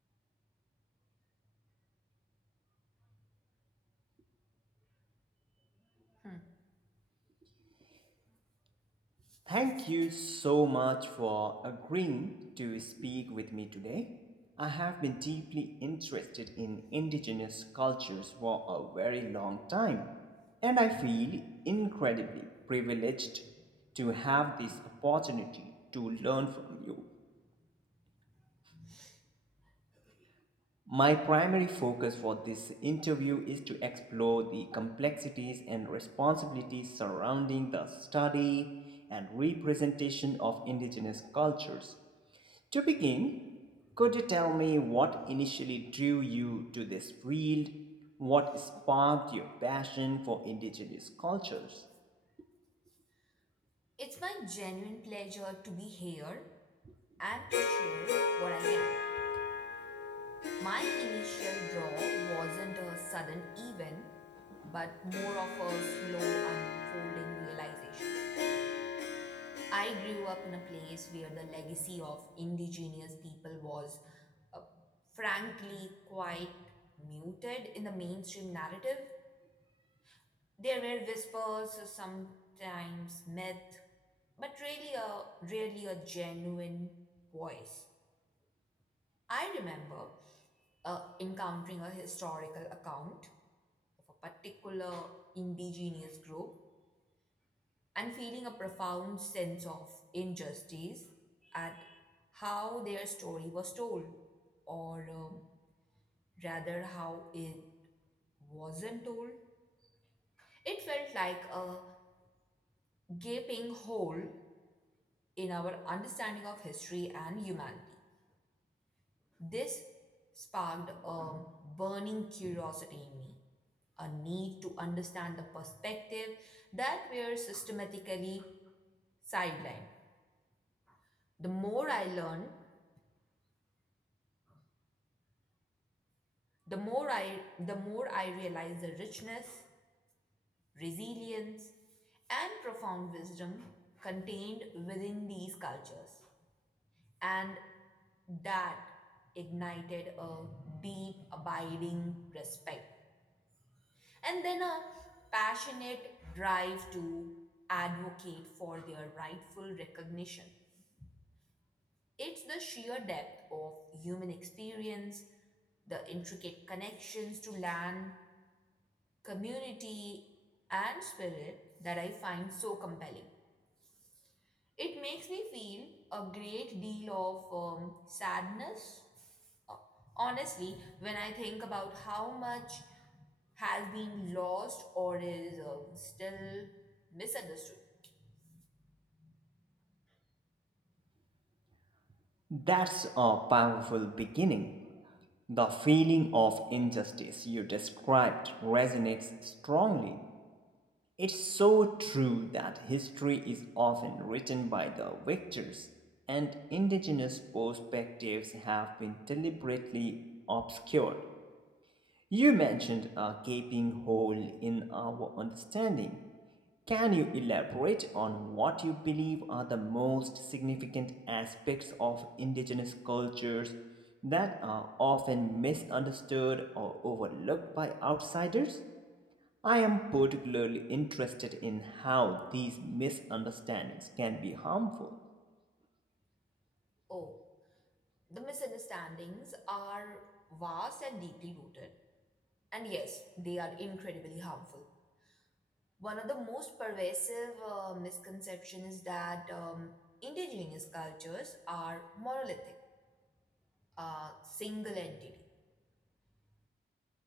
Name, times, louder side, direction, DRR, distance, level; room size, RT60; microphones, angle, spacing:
voice 1, 9.5-14.1 14.6-20.1 20.6-21.4 21.7-23.3 24.0-27.0 30.9-38.7 39.1-41.9 42.5-43.4 44.0-47.7 48.2-51.8 64.5-64.8 192.5-194.7 195.5-198.3 198.6-200.2 201.2-205.9 206.3-210.1 210.5-211.2 212.3-216.1 216.9-223.7 224.2-228.8 229.6-235.1, right 2 dB, 25° right, 7 dB, 0.7 m, -33 dB
voice 2, 28.7-29.2 54.0-56.5 57.2-59.0 60.6-64.1 64.6-68.1 69.7-74.7 75.1-76.6 77.0-79.1 80.1-80.2 80.6-83.8 84.4-86.9 87.3-87.8 89.3-90.4 90.8-93.3 94.2-96.6 97.9-101.1 101.4-102.0 102.3-104.2 104.7-105.5 106.4-107.7 108.4-109.4 110.4-111.9 113.1-114.4 115.4-117.9 119.4-119.9 120.4-123.4 124.0-128.5 129.3-129.9 130.9-131.0 131.4-132.6 136.7-139.7 140.8-141.7 142.3-146.3 147.2-147.7 148.3-148.9 149.3-152.9 154.0-155.1 155.3-157.4 157.7-160.5 162.2-165.2 165.9-168.2 169.2-170.2 170.7-173.3 174.8-179.3 179.7-179.8 180.2-183.1 183.6-186.8 187.1-187.8 188.4-188.6 189.2-189.4 237.1-237.4 238.3-241.9 242.7-244.9 246.0-249.9 250.2-252.7 254.0-255.4, equal, 5° left, 4 dB, 0.5 m, -41 dB
Harp, 57.5-71.9, left 6 dB, 65° left, 0.4 m, -38 dB
17.5 x 6.4 x 2.6 m, 1.5 s
cardioid pair, 70°, 20 cm